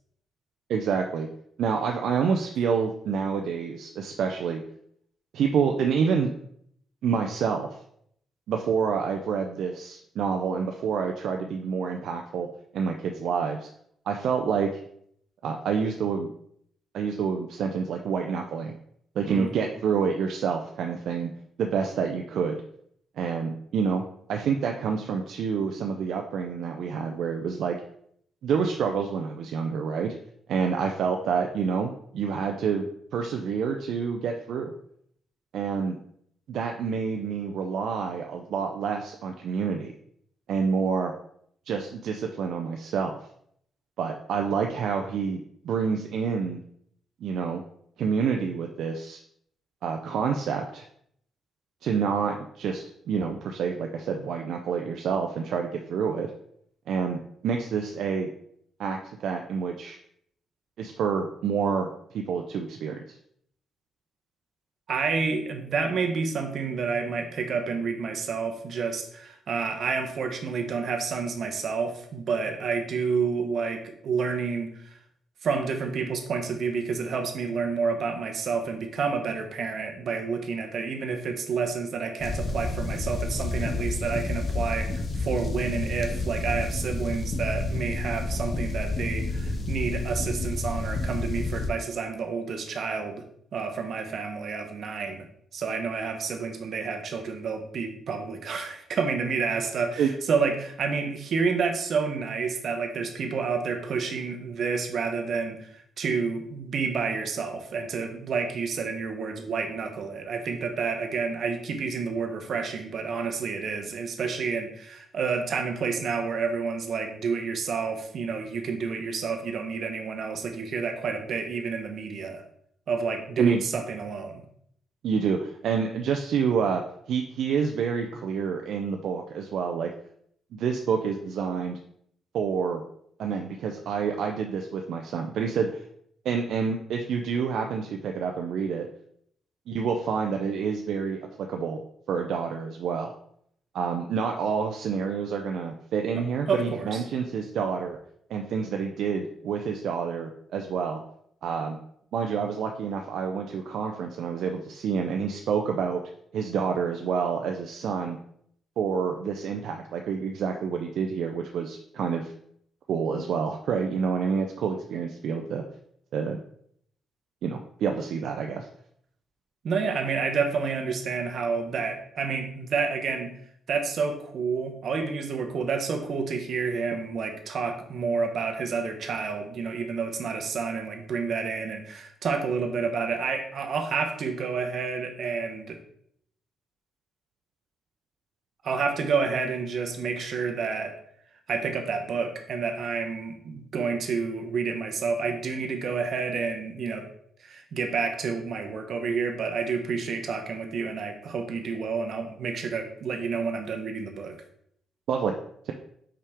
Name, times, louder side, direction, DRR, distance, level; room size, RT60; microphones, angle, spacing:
voice 1, 0.7-1.3 1.6-4.6 5.3-6.3 7.0-7.7 8.5-12.5 12.7-13.7 14.1-14.8 15.4-16.3 16.9-18.8 19.2-21.3 21.6-22.6 23.2-24.0 24.3-27.8 28.4-30.1 30.5-32.9 33.1-34.7 35.5-36.0 36.5-39.9 40.5-41.1 41.7-43.2 44.0-45.4 45.6-46.6 47.2-47.6 48.0-49.2 49.8-50.8 51.8-56.3 56.9-58.3 58.8-60.0 60.8-63.0 100.0-100.1 123.4-123.6 125.0-126.8 127.1-129.9 130.5-131.8 132.3-132.8 133.2-135.8 136.2-138.9 139.7-141.8 142.1-143.1 143.7-148.0 148.3-151.0 151.4-151.8 152.1-156.0 156.3-158.2 158.8-162.3 162.9-165.6 166.1-166.4 167.4-168.7 205.1-205.3 205.7-205.8, right 6 dB, 65° right, 3 dB, 0.5 m, -28 dB
voice 2, 19.2-19.7 64.9-74.9 75.4-93.2 93.5-95.3 95.5-122.4 122.9-124.4 146.2-147.0 169.6-173.3 173.7-185.8 188.6-190.9 191.5-197.0 197.4-204.4, right 5 dB, 50° right, 5 dB, 0.9 m, -29 dB
sound 1, 82.2-91.7, left 2 dB, 30° left, 0.7 m, -30 dB
5.5 x 4.9 x 3.5 m, 0.68 s
cardioid pair, 165°, 0 cm